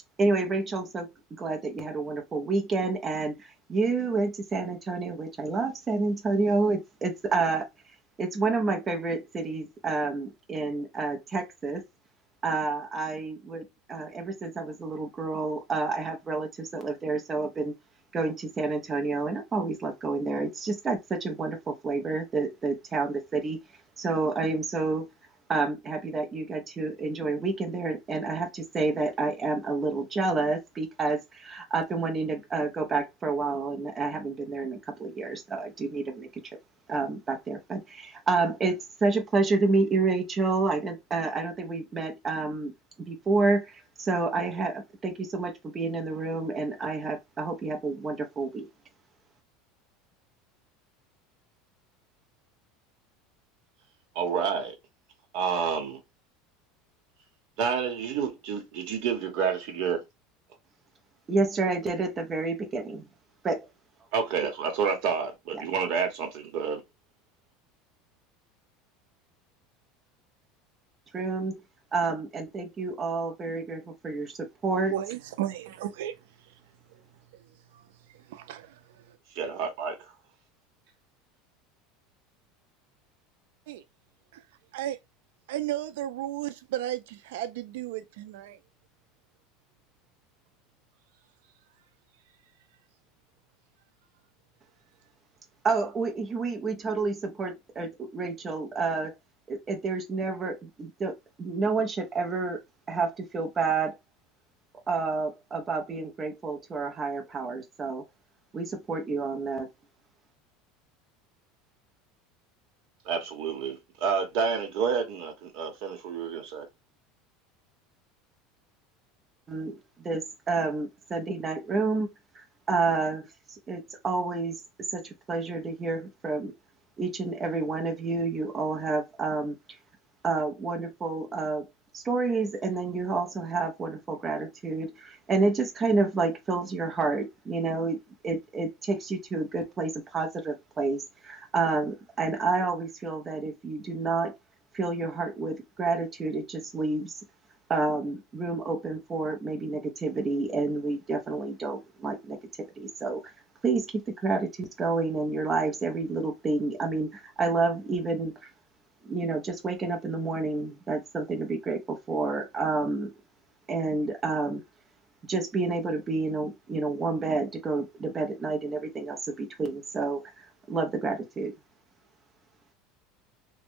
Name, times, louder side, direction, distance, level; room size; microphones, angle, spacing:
voice 1, 0.2-1.1 1.4-7.7 8.2-11.8 12.4-17.7 18.1-23.6 24.0-25.1 25.5-36.3 36.9-42.7 43.1-48.7 61.3-63.1 63.4-63.7 65.5-65.6 71.1-71.6 71.9-74.9 95.6-99.1 99.5-102.6 102.9-103.9 104.9-108.0 108.5-109.7 119.5-119.8 120.0-122.1 122.7-124.6 124.9-126.5 127.0-129.6 130.2-131.7 131.9-144.4 144.7-147.2 147.7-152.4 152.8-153.2 153.6-158.5 159.1-163.1 163.7-164.6 165.3-171.5, right 3 dB, 15° right, 0.5 m, -29 dB
voice 2, 54.1-54.7 55.3-56.0 57.6-60.0 64.1-66.8 79.3-80.0 113.0-116.7, right 6 dB, 45° right, 0.9 m, -29 dB
voice 3, 74.9-76.2 77.7-77.8 78.1-79.1 83.7-83.8 84.3-84.4 84.7-85.0 85.5-88.6, right 12 dB, 90° right, 0.3 m, -34 dB
3.0 x 2.1 x 3.1 m
cardioid pair, 175°, 0 cm